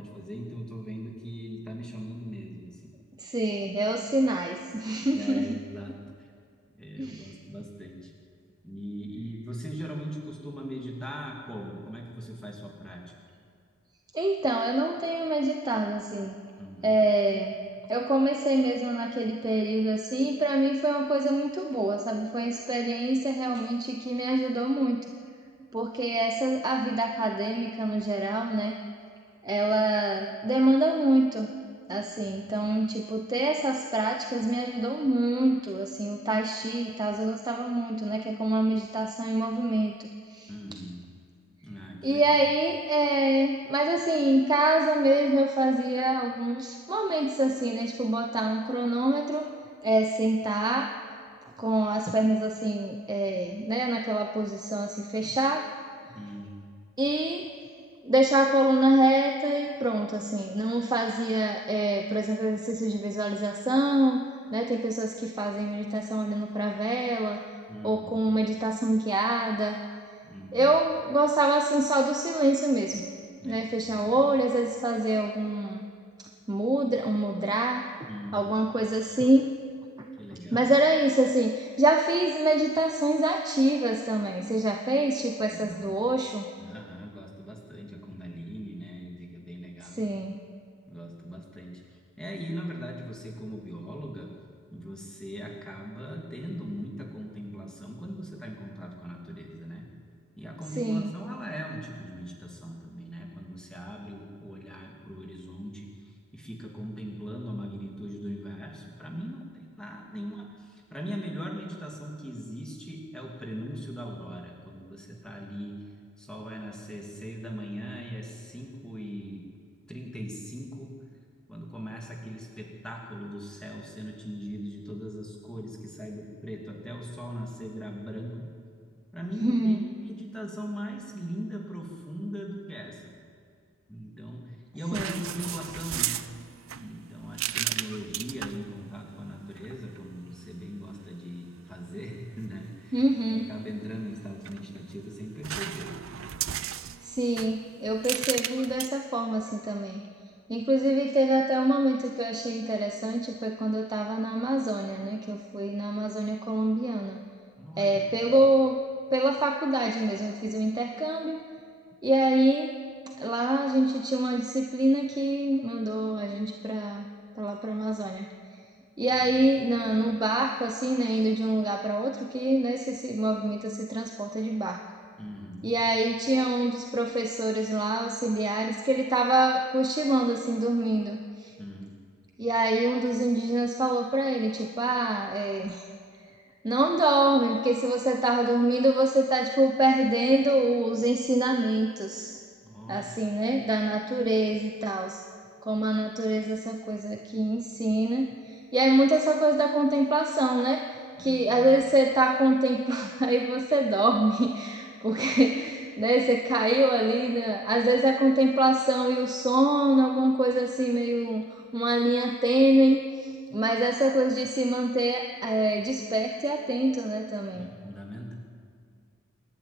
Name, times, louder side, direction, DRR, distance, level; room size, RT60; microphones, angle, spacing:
voice 1, 0.0-2.9 4.2-4.3 5.0-6.0 6.8-8.1 8.6-13.1 16.6-17.0 32.2-32.6 40.5-41.1 41.6-42.2 56.1-56.6 67.7-68.3 70.2-70.7 73.4-74.2 78.1-78.6 80.2-80.7 85.4-85.9 86.6-90.0 90.9-91.8 92.2-94.3 94.7-99.9 100.4-105.9 106.3-115.8 116.2-119.5 119.9-120.9 121.5-128.4 129.1-133.1 133.9-136.2 136.8-143.0 143.3-145.9 157.6-158.3 169.1-169.5 169.8-170.1 175.2-175.7 181.6-182.0 192.6-193.1 201.2-201.7 217.5-218.3, equal, 5° left, -1 dB, 2.7 m, -39 dB
voice 2, 3.2-5.6 7.0-7.3 14.1-16.4 16.8-17.6 17.9-25.0 25.7-28.7 29.4-31.5 31.9-40.5 42.0-49.4 49.8-50.9 51.6-55.7 57.0-57.5 58.0-67.4 67.8-69.8 70.5-73.0 73.4-75.8 76.5-79.5 80.5-86.5 89.9-90.3 100.8-101.1 129.4-129.8 134.9-135.2 142.9-143.5 146.7-150.0 150.5-157.2 157.8-158.8 159.1-161.4 162.0-162.7 163.2-167.1 167.4-168.3 169.0-174.8 175.6-181.5 182.4-185.8 186.6-192.4 192.9-195.2 195.6-200.8 201.2-217.7, right 1 dB, 20° right, 4 dB, 0.8 m, -25 dB
sound 1, 134.9-138.7 139.6-140.0 144.2-145.0 145.4-148.9, right 12 dB, 75° right, 0.6 m, -34 dB
28.5 x 11.5 x 9.0 m, 2.2 s
head